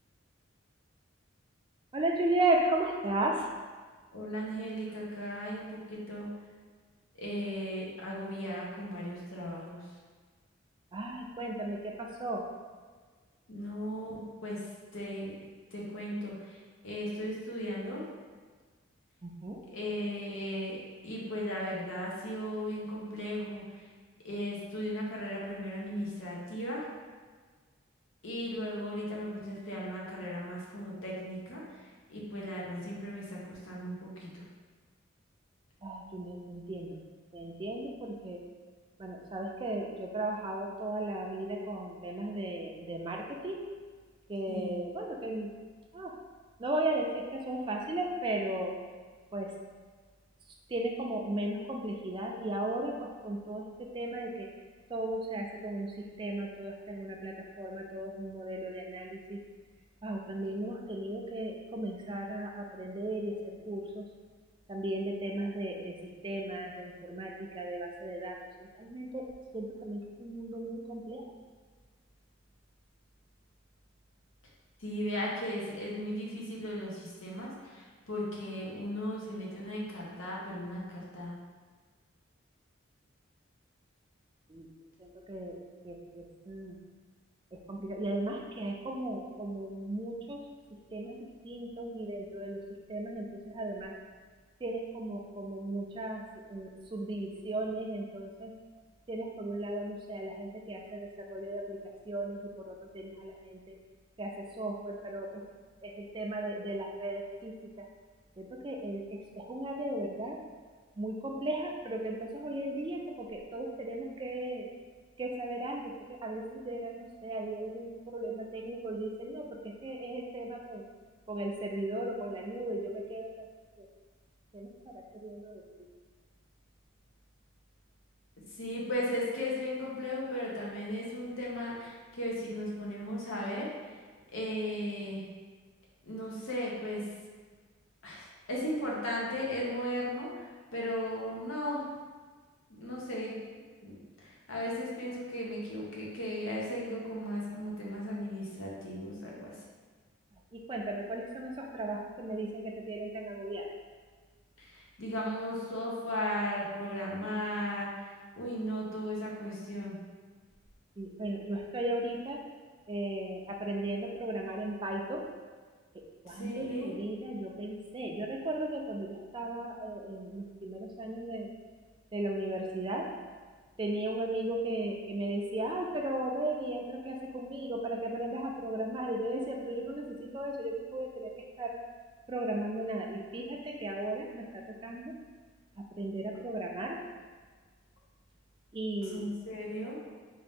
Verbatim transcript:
Hola Juliet, ¿cómo estás? Hola Angélica, acá hay un poquito eh, agobiada con varios trabajos. Ay, cuéntame, ¿qué pasó? No, pues te, te cuento, eh, estoy estudiando Ujú. eh, y pues la verdad ha sido bien complejo. Eh, estudié una carrera primero administrativa y luego ahorita me puse a estudiar una carrera más como técnica y pues la verdad siempre me está costando un poquito. Ay, Juliet, te entiendo. Te entiendo porque, bueno, sabes que yo he trabajado toda la vida con temas de, de marketing, Sí, que, bueno, que ah, no voy a decir que son fáciles, pero pues tiene como menos complejidad y ahora pues con todo este tema de que todo se hace con un sistema, todo está en una plataforma, todo es un modelo de análisis, wow, también hemos tenido que comenzar a aprender y hacer cursos también de temas de, de sistemas, de informática, de base de datos. Realmente siento también que es un mundo muy complejo. sí, vea que es, es muy difícil lo de los sistemas porque uno se mete una encartada, pero una encartada. Y siento que, que es, mm, es complicado. Y además que hay como, como muchos sistemas distintos y dentro de los sistemas entonces además tienes como, como muchas eh, subdivisiones, entonces tienes por un lado, no sé, a la gente que hace desarrollo de aplicaciones y por otro tienes a la gente que hace software, pero pues, es el tema de, de las redes físicas. Siento que eh, es, es un área de verdad muy compleja, pero que entonces hoy en día como que todos tenemos que, que saber algo. Entonces, a veces llega, no sé, hay un problema técnico y dicen, no, porque es que es el tema con, con el servidor o con la nube, y yo me quedo así, ¿qué me estará queriendo decir? Sí, pues es que es bien complejo, pero también es un tema que si nos ponemos a ver, eh, no sé, pues es importante, es moderno, pero no, no sé, a veces pienso que me equivoqué, que debía haber seguido con más como temas administrativos, algo así. Y cuéntame, ¿cuáles son esos trabajos que me dicen que te tienen tan agobiada? Digamos, software, programar, uy, no, toda esa cuestión. Y, bueno, yo estoy ahorita eh, aprendiendo a programar en Python. Que ¿Cuándo en mi Sí, vida yo pensé? Yo recuerdo que cuando yo estaba eh, en mis primeros años de, de la universidad, tenía un amigo que, que me decía, ay, pero ven y entra a clase conmigo para que aprendas a programar. Y yo decía, pero yo no necesito eso, yo no voy a tener que estar programando nada. Y fíjate que ahora me está tocando aprender a programar. ¿en y serio?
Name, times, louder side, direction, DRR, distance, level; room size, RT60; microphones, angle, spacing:
voice 1, 1.9-3.5 10.9-12.4 19.2-19.6 35.8-37.0 37.3-38.4 39.0-43.6 44.3-45.5 45.9-46.1 46.6-48.7 49.3-49.5 50.7-53.7 53.9-54.5 54.9-59.4 60.0-63.4 63.7-64.1 64.7-66.0 66.2-69.2 69.5-71.2 84.5-84.7 85.0-85.6 85.8-86.8 87.5-90.4 90.9-91.2 91.4-92.6 92.9-93.9 94.6-96.2 96.5-98.5 99.1-101.8 102.1-103.8 104.2-105.4 105.8-107.9 108.4-110.4 111.0-114.7 115.2-115.9 116.2-120.8 121.3-123.3 123.8-123.9 124.5-125.6 150.5-153.7 161.0-162.4 162.9-165.3 166.2-171.5 172.1-173.1 173.8-181.3 181.6-181.8 182.3-184.5 184.8-185.1 186.0-187.0 188.7-189.2, right 1 dB, 25° right, 0 dB, 0.4 m, -36 dB
voice 2, 4.1-6.3 7.2-9.8 13.5-14.6 14.9-15.3 15.7-16.6 16.8-18.0 19.7-20.8 21.0-23.8 24.2-26.8 28.2-31.6 32.1-34.4 44.5-44.8 74.8-81.3 128.6-133.7 134.3-135.2 136.0-137.0 138.0-141.9 142.7-143.4 143.8-149.5 154.6-157.9 158.4-160.0 166.2-166.9 189.1-190.0, equal, 80° left, -4 dB, 0.9 m, -36 dB
3.8 x 2.6 x 3.5 m, 1.5 s
head